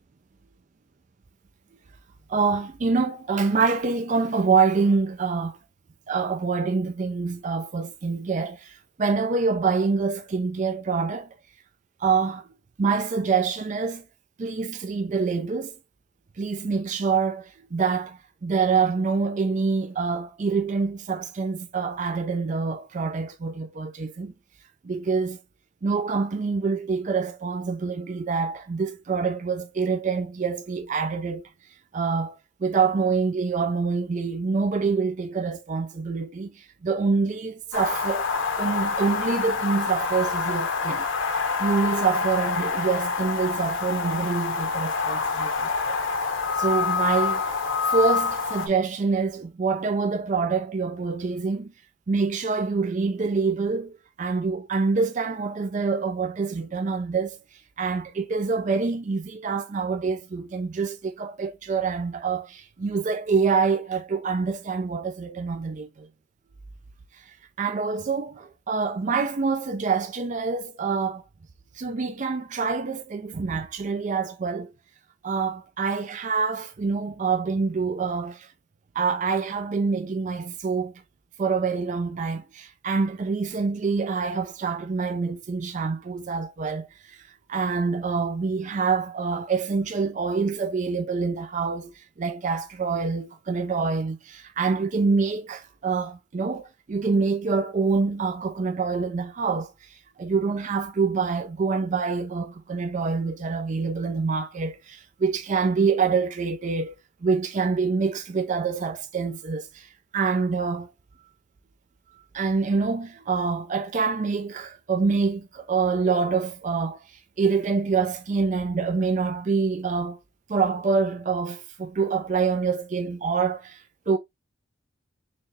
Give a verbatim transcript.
Uh, you know, uh, my take on avoiding uh, uh, avoiding the things uh, for skincare. Whenever you're buying a skincare product, uh, my suggestion is please read the labels. Please make sure that there are no any uh, irritant substance uh, added in the products what you're purchasing, because no company will take a responsibility that this product was irritant. Yes, we added it uh, without knowingly or knowingly. Nobody will take a responsibility. The only suffer, on- only the thing suffers is your skin. You will suffer and your skin will suffer. Nobody will take a responsibility for it. So my first suggestion is whatever the product you're purchasing, make sure you read the label and you understand what is the uh, what is written on this. And it is a very easy task nowadays. You can just take a picture and uh, use the A I uh, to understand what is written on the label. And also, uh, my small suggestion is uh, so we can try these things naturally as well. uh, I have you know uh, been do uh, uh, I have been making my soap for a very long time, and recently I have started my mixing shampoos as well. And uh, we have uh, essential oils available in the house, like castor oil, coconut oil. And you can make uh, you know you can make your own uh, coconut oil in the house. You don't have to buy go and buy uh, coconut oil which are available in the market, which can be adulterated, which can be mixed with other substances. And uh, and you know uh, it can make uh, make a lot of uh, irritant to your skin, and uh, may not be uh, proper uh, for, to apply on your skin, or to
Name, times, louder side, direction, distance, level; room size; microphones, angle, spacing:
voice 1, 2.3-5.6 6.1-11.3 12.0-12.5 12.8-14.0 14.4-15.7 16.4-24.3 24.8-25.4 25.8-31.4 31.9-41.1 41.6-46.0 46.6-47.5 47.8-51.7 52.1-66.1 67.1-71.2 71.7-74.7 75.2-78.5 78.9-80.9 81.4-107.0 107.2-110.9 112.1-120.2 120.5-124.2, right 4 dB, 40° right, 0.4 m, -26 dB
sound 1, 37.7-48.7, left 5 dB, 75° left, 0.9 m, -26 dB
4.2 x 3.1 x 2.7 m
head